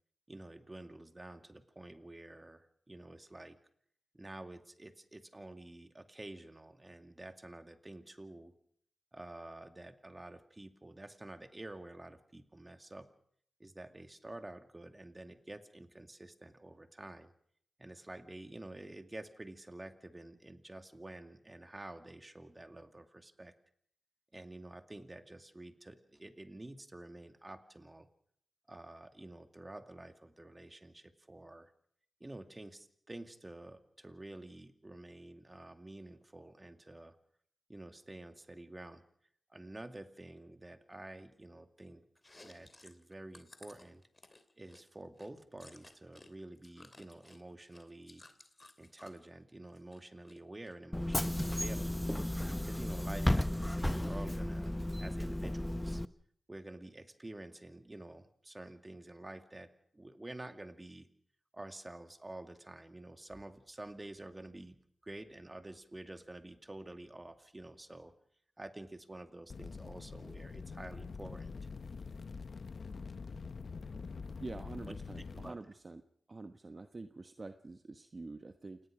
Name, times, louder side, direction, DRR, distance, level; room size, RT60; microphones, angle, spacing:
voice 1, 0.3-3.6 4.1-8.5 9.1-13.1 13.6-17.3 17.8-23.5 24.3-28.1 28.7-31.7 32.2-37.2 37.7-39.0 39.5-42.0 42.4-44.0 44.6-48.2 48.8-52.0 52.5-54.7 55.0-56.0 56.5-61.1 61.5-64.8 65.0-68.1 68.6-71.5 74.9-75.0 75.4-75.6, right 1 dB, 20° right, 7 dB, 2.4 m, -49 dB
Chewing mastication, 42.2-46.3 46.6-49.2 49.6-50.4 50.7-51.6, left 2 dB, 25° left, 2.8 m, -58 dB
Bus / Engine, 50.9-56.1, left 1 dB, 10° left, 0.8 m, -34 dB
sound 1, 69.5-75.5, left 4 dB, 65° left, 1.2 m, -45 dB
voice 2, 74.4-76.0 76.3-78.8, right 3 dB, 40° right, 8 dB, 1.2 m, -46 dB
28.5 x 19.5 x 5.0 m, 0.64 s
cardioid pair, 75°, 0 cm